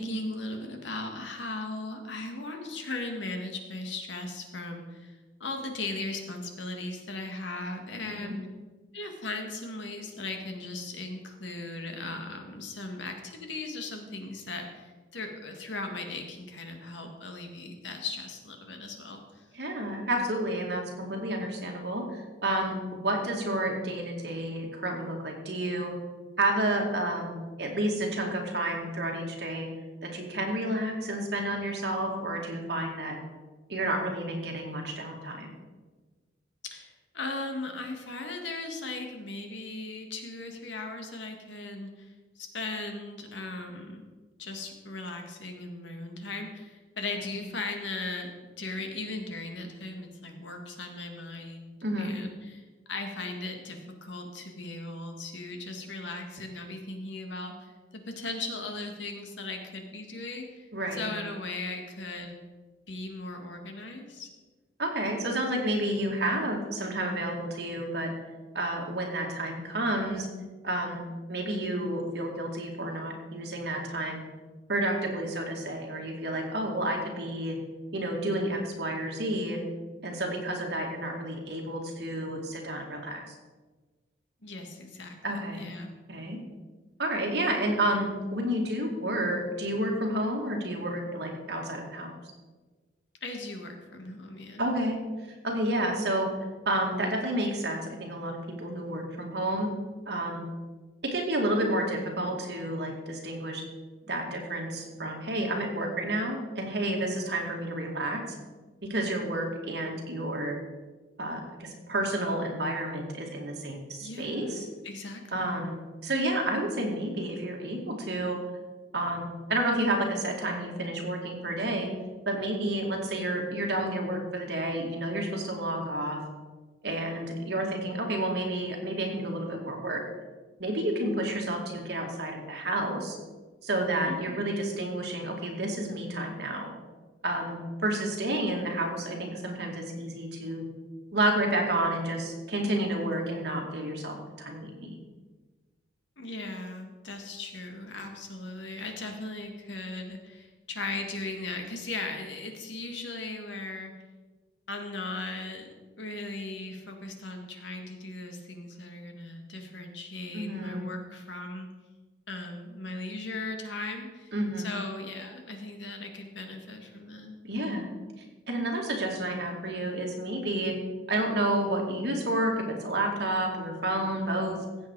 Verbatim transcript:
Thinking a little bit about how I want to try and manage my stress from all the daily responsibilities that I have and kind of find some ways that I can just include um, some activities or some things that through, throughout my day can kind of help alleviate that stress a little bit as well. Yeah, absolutely, and that's completely understandable. Um, what does your day-to-day currently look like? Do you have a um, at least a chunk of time throughout each day that you can relax and spend on yourself, or do you find that you're not really even getting much downtime? Um, I find that there's like maybe two or three hours that I can spend um, just relaxing in my own time. But I do find that during even during that time, it's like works on my mind, Mhm. and I find it difficult to be able to just relax and not be thinking about the potential other things that I could be doing. So Right. in a way, I could be more organized. Okay, so it sounds like maybe you have some time available to you, but uh, when that time comes, um, maybe you feel guilty for not using that time productively, so to say, or you feel like, oh, well, I could be, you know, doing X, Y, or Z. And so because of that, you're not really able to sit down and relax. Yes, exactly. Okay. Yeah. Okay. All right. Yeah. And um, when you do work, do you work from home or do you work like outside of the house? I do work from home, yeah. Okay. Okay, yeah. So um, that definitely makes sense. I think a lot of people who work from home, um, it can be a little bit more difficult to like distinguish that difference from, hey, I'm at work right now, and hey, this is time for me to relax because your work and your, uh, I guess, personal environment is in the same Yeah, space. exactly. Um, so yeah, I would say maybe if you're able to, um, I don't know if you have like a set time you finish working per day, but maybe let's say you're you're done with your work for the day, you know you're supposed to log off and you're thinking, okay, well maybe maybe I can do a little bit more work. Maybe you can push yourself to get outside of the house so that you're really Mhm. distinguishing, okay, this is me time now. Um, versus staying in the house, I think sometimes it's easy to log right back on and just continue to work and not give yourself the time you need. Yeah, that's true. Absolutely. I definitely could try doing that because, yeah, it- it's usually where I'm not really focused on trying to do those things that are going to differentiate my Mhm. work from um, my leisure time. Mhm. So, yeah, I think that I could benefit from that. Yeah. And another suggestion I have for you is maybe I don't know what you use for work, if it's a laptop, your phone, both,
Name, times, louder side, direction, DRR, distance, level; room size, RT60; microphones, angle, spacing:
voice 1, 0.0-8.4 8.9-19.5 36.7-44.1 44.4-62.4 62.9-64.3 84.4-85.9 93.2-94.6 114.0-115.6 134.1-134.5 146.2-153.9 154.7-161.7 162.3-167.4, left 2 dB, 85° left, 4 dB, 1.8 m, -38 dB
voice 2, 19.5-25.9 26.4-29.7 30.0-33.2 33.7-35.5 47.1-47.2 51.8-52.1 60.7-61.1 64.8-68.1 68.5-70.3 70.6-71.0 71.3-74.2 74.7-77.5 77.9-79.6 80.0-83.3 85.2-85.6 86.1-86.4 87.0-92.1 94.6-95.0 95.4-96.3 96.7-99.7 100.1-100.4 101.0-103.6 104.1-108.2 108.8-110.6 111.2-114.7 115.3-115.8 116.0-118.4 118.9-121.9 122.3-126.2 126.8-130.0 130.6-133.2 133.6-136.7 137.2-140.6 141.1-145.0 160.3-160.9 164.3-164.7 167.4-167.9 168.5-170.8 171.1-174.6, right 1 dB, 60° right, 1 dB, 2.3 m, -30 dB
15.5 x 8.1 x 4.7 m, 1.3 s
head